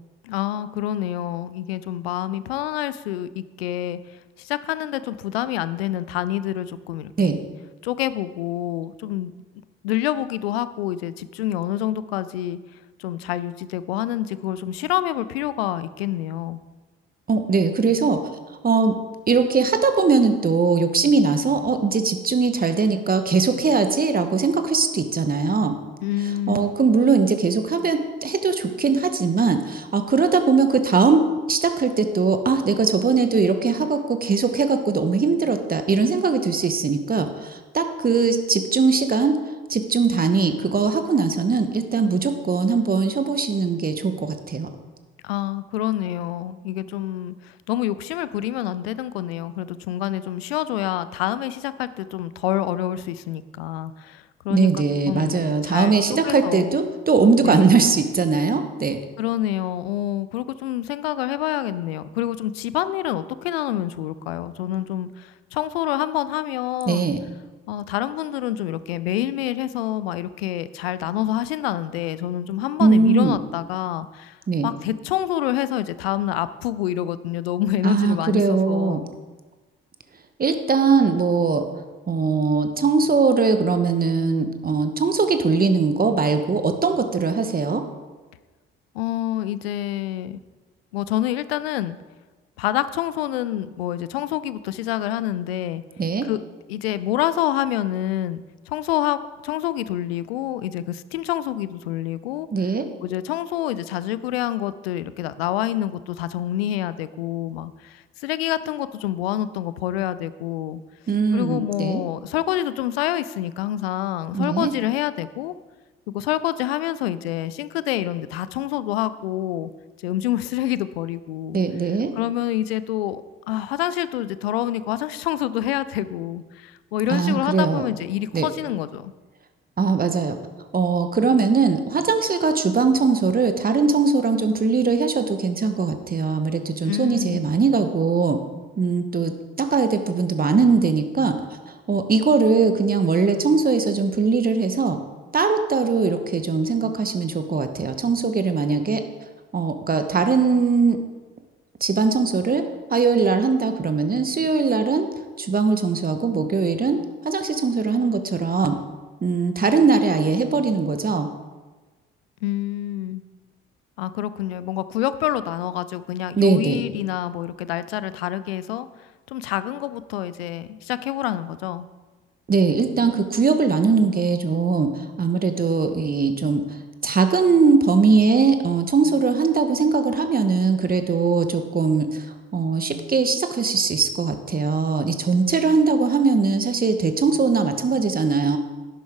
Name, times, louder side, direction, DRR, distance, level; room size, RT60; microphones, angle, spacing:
voice 1, 0.2-7.4 7.8-9.3 9.8-12.6 13.0-16.6 26.0-26.7 45.2-56.8 57.4-57.8 59.2-67.1 67.7-74.4 74.6-79.1 88.9-90.4 90.9-92.0 92.6-95.8 96.2-96.4 96.7-102.7 103.0-110.8 111.3-115.5 116.1-119.7 120.0-121.6 122.2-123.2 123.5-129.1 136.8-137.4 162.4-163.2 164.0-171.9, left 13 dB, 75° left, 16 dB, 0.5 m, -27 dB
voice 2, 17.3-18.2 18.6-18.9 19.3-25.7 26.5-31.2 31.5-39.3 39.7-44.7 54.5-59.0 66.9-67.2 72.8-73.4 74.5-74.7 77.8-79.0 80.4-81.6 82.1-87.8 96.0-96.3 102.5-102.9 111.1-112.0 114.3-114.7 121.5-122.1 127.1-127.8 128.3-128.5 129.8-130.4 130.7-138.4 138.8-139.3 139.6-141.4 141.7-145.0 145.3-149.0 149.5-151.0 151.8-152.6 152.9-155.1 155.4-157.0 157.2-158.8 159.2-161.3 166.4-166.8 172.5-176.6 177.0-182.3 182.5-188.6, right 4 dB, 30° right, 8 dB, 1.1 m, -20 dB
11.0 x 10.0 x 3.6 m, 1.3 s
figure-of-eight pair, 50°, 30 cm